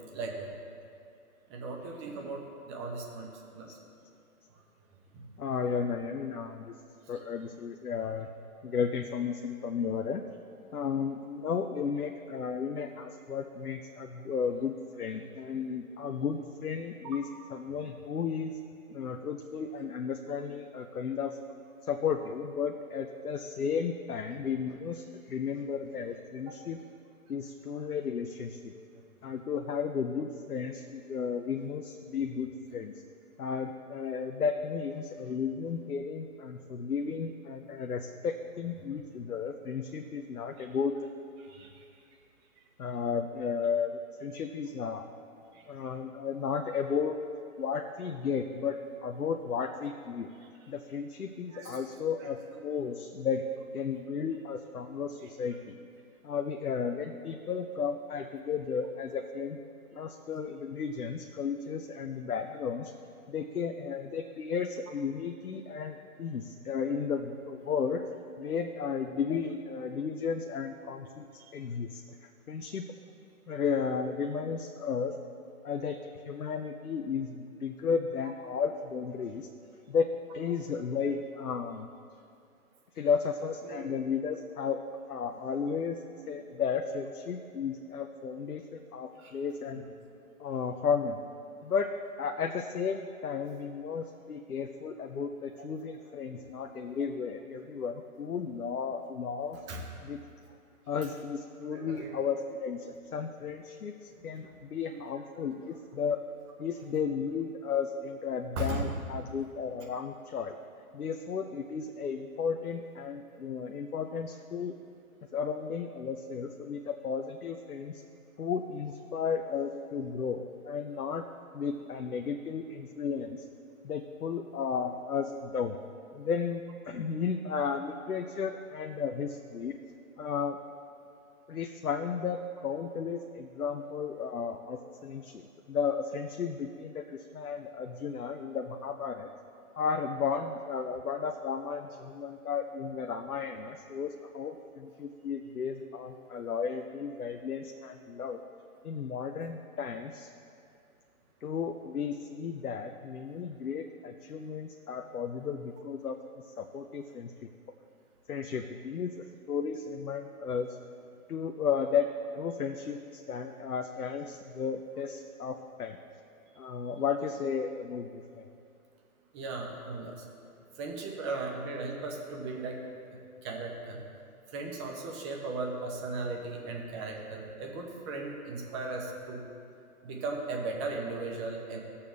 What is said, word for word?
like that. And what do you think about the, all these points, plus? Ah, yeah, Nayan, uh, this, uh, this is uh, great information from your end. Um, now you make uh, you may ask what makes a uh, good friend, and a good friend is someone who is uh, truthful and understanding, a kind of supportive. But at the same time, we must remember that friendship is two-way relationship. Uh, to have the good friends, uh, we must be good friends. Uh, uh, that means uh, listening, caring, and forgiving and uh, respecting each other. Friendship is not about uh, uh, friendship is not uh, uh, not about what we get, but about what we give. The friendship is also a force that can build a stronger society. Uh, we, uh, when people come uh, together as a friend across the religions, cultures, and backgrounds, they can uh, they create unity and peace uh, in the world where uh, divi- uh, divisions and conflicts exist. Friendship uh, reminds us uh, that humanity is bigger than all boundaries. That is why um, philosophers and the leaders have uh, always said that friendship is a foundation of peace and uh, harmony. But uh, at the same time, we must be careful about the choosing friends. Not everywhere, everyone who law, laws with us is truly our friends. Some friendships can be harmful if the if they lead us into a bad habit or a wrong choice. Therefore, it is a important and uh, importance to surrounding ourselves with a positive friends who inspire us to grow, and not with a negative influence that pull uh, us down. Then, in uh, literature and uh, history, uh, we find the countless example uh, of friendship. The friendship between the Krishna and Arjuna in the Mahabharata, or bond, uh, bond of Rama and Hanumanka in the Ramayana shows how friendship is based on uh, loyalty, guidance, and love. In modern times, too, we see that many great achievements are possible because of the supportive friendship. Friendship. These stories remind us to uh, that true friendship stand, uh, stands the test of time. Uh, what you say about this? One? Yeah, yes. Friendship uh, can help us to build like character. Friends also shape our personality and character. A good friend inspires us to become a better individual, a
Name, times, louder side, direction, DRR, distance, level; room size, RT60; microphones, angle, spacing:
voice 1, 0.1-0.5 1.5-2.4 2.7-3.3 3.5-3.7 17.0-17.1 41.5-41.7 51.5-51.8 52.2-52.3 83.6-83.8 85.7-85.8 86.2-86.3 89.2-89.3 89.7-89.8 99.7-99.8 101.7-102.1 104.5-104.6 104.9-105.0 105.4-105.8 108.6-108.8 169.3-170.1 170.8-172.7 173.4-174.0 174.5-179.4 180.0-181.8, right 3 dB, 20° right, 1 dB, 1.0 m, -37 dB
voice 2, 5.4-6.7 7.1-8.3 8.6-10.2 10.7-18.6 18.9-21.4 21.9-26.8 27.3-28.7 29.2-32.9 33.4-40.9 42.8-45.0 45.7-47.2 47.6-50.3 50.7-53.4 53.7-55.8 56.2-59.6 59.9-62.9 63.3-68.0 68.4-71.3 71.5-72.9 73.5-75.2 75.6-76.0 76.3-79.5 79.9-80.1 80.3-81.9 82.9-84.8 85.1-86.0 86.3-89.8 90.4-91.2 91.6-99.6 100.0-100.2 100.9-106.2 106.6-110.5 110.9-114.7 115.3-118.0 118.4-121.2 121.5-123.4 123.8-125.8 126.1-129.7 130.2-130.6 131.5-139.3 139.8-148.4 148.8-150.3 151.4-156.2 156.6-157.3 158.3-160.7 161.3-162.1 162.3-166.0 166.6-168.5, left 6 dB, 80° left, 4 dB, 0.7 m, -34 dB
17.0 x 7.0 x 3.4 m, 2.5 s
figure-of-eight pair, 135°, 44 cm